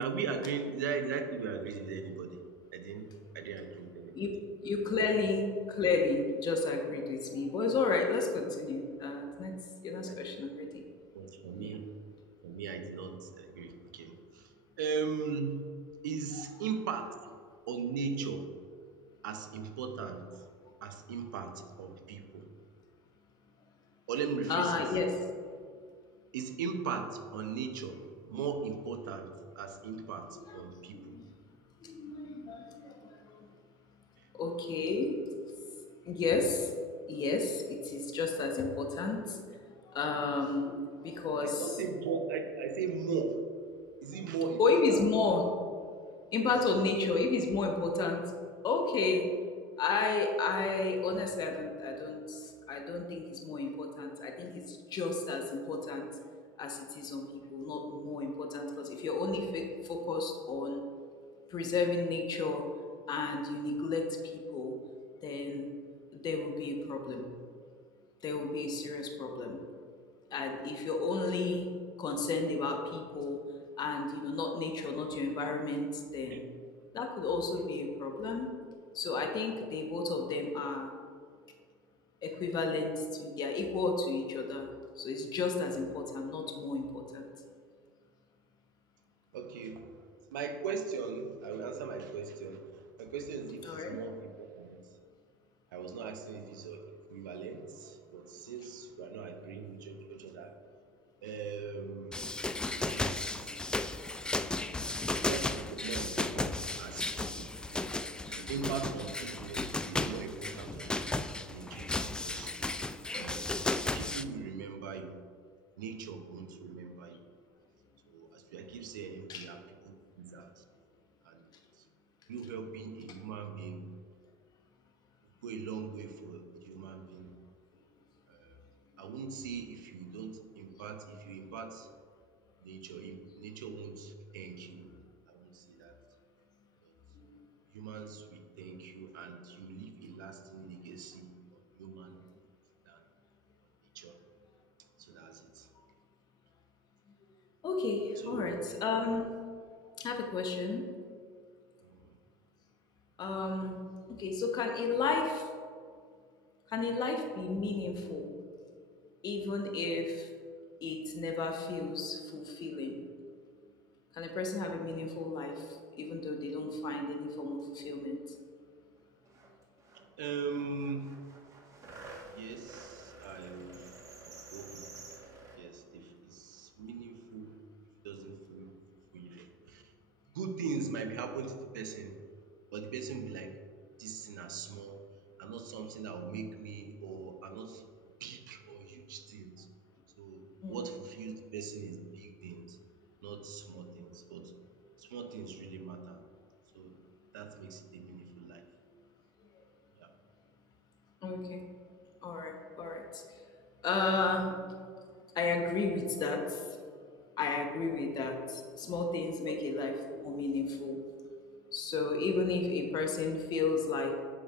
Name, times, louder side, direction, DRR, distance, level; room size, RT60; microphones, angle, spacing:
voice 1, 0.0-2.4 2.7-4.3 5.1-5.2 10.1-10.2 11.1-11.9 12.4-14.5 14.8-15.6 16.0-17.1 17.7-18.5 19.2-20.2 20.8-22.5 24.1-24.8 26.3-31.2 34.2-34.3 41.4-43.4 44.0-45.0 46.4-46.5 76.3-76.4 77.5-77.6 89.3-89.9 90.3-94.8 95.7-100.5 101.2-102.2 102.7-103.6 105.2-107.5 108.3-111.9 112.2-112.5 113.1-113.6 113.9-115.2 115.8-117.2 118.1-120.6 121.2-121.4 122.3-123.8 125.4-127.4 128.3-128.6 129.0-131.9 132.6-134.9 135.3-136.0 136.8-136.9 137.7-141.4 141.7-142.2 142.9-143.0 143.9-144.2 145.0-145.7 148.2-148.4 151.8-152.2 170.2-171.1 172.2-174.9 175.6-177.5 178.0-178.7 179.1-179.8 180.3-182.2 182.7-183.6 184.0-185.0 185.4-187.8 188.2-189.7 190.2-190.4 190.7-192.8 193.2-194.5 195.0-196.2 196.7-197.0 197.3-198.6 200.0-200.1 209.5-209.6, right 5 dB, 80° right, 7 dB, 0.6 m, -40 dB
voice 2, 4.6-9.5 9.8-10.8 11.6-11.7 24.5-25.1 30.9-31.3 31.8-33.4 34.3-35.2 36.1-36.7 37.1-39.4 39.9-41.8 44.6-45.5 46.3-48.2 48.6-49.3 49.8-56.1 56.6-60.8 61.5-62.6 63.1-64.7 65.2-65.7 66.1-67.3 68.2-69.6 70.3-71.7 72.0-73.4 73.8-76.4 76.9-78.5 78.9-80.9 82.2-84.7 85.0-87.3 93.6-94.0 119.3-119.4 137.1-137.4 147.6-149.3 150.0-150.8 153.2-153.8 154.1-155.5 156.7-158.3 159.2-160.3 160.8-163.0 164.1-165.6 166.0-168.2 190.6-190.8 201.2-201.6 202.2-203.2 203.8-204.6 205.3-206.6 207.4-209.9 210.2-211.0 211.7-214.2, left 3 dB, 40° left, 3 dB, 1.1 m, -33 dB
sound 1, 102.1-114.2, left 2 dB, 10° left, 0.3 m, -35 dB
sound 2, 169.0-169.1 169.2-170.0 170.4-175.6, right 3 dB, 30° right, 1.4 m, -51 dB
8.0 x 7.2 x 2.5 m, 2.1 s
hypercardioid pair, 80°, 10 cm